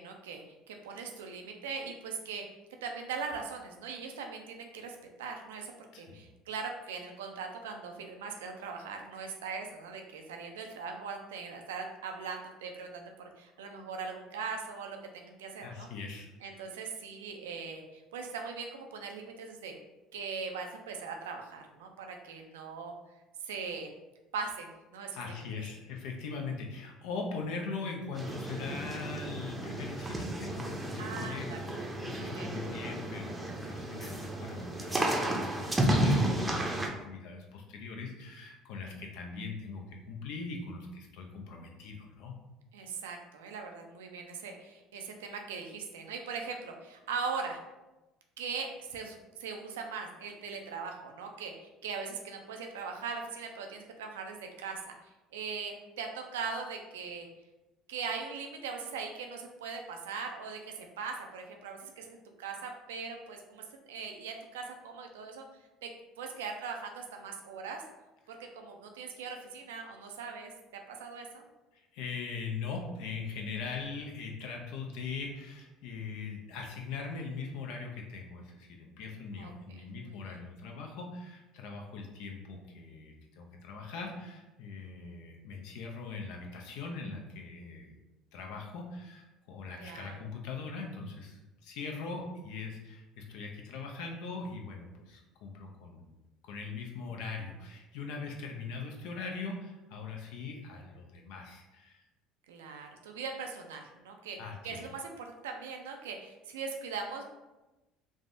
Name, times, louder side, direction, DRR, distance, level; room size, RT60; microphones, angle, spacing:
voice 1, 0.0-2.5 2.8-15.9 16.4-19.8 20.1-22.9 23.4-23.9 24.3-25.2 31.0-31.8 32.1-32.5 42.7-47.6 48.4-55.0 55.3-57.3 57.9-65.5 65.8-67.8 68.3-70.5 70.9-71.5 79.4-80.4 89.8-90.1 102.5-104.4 104.6-107.3, right 5 dB, 85° right, 3 dB, 0.4 m, -40 dB
voice 2, 5.9-6.2 15.6-16.3 25.1-42.3 71.7-88.0 88.3-96.0 96.4-102.0 104.4-104.9, left 4 dB, 70° left, 1 dB, 0.5 m, -41 dB
sound 1, 28.2-36.9, right 1 dB, 15° right, 0.6 m, -32 dB
3.3 x 2.1 x 2.6 m, 1.0 s
hypercardioid pair, 65°, 0 cm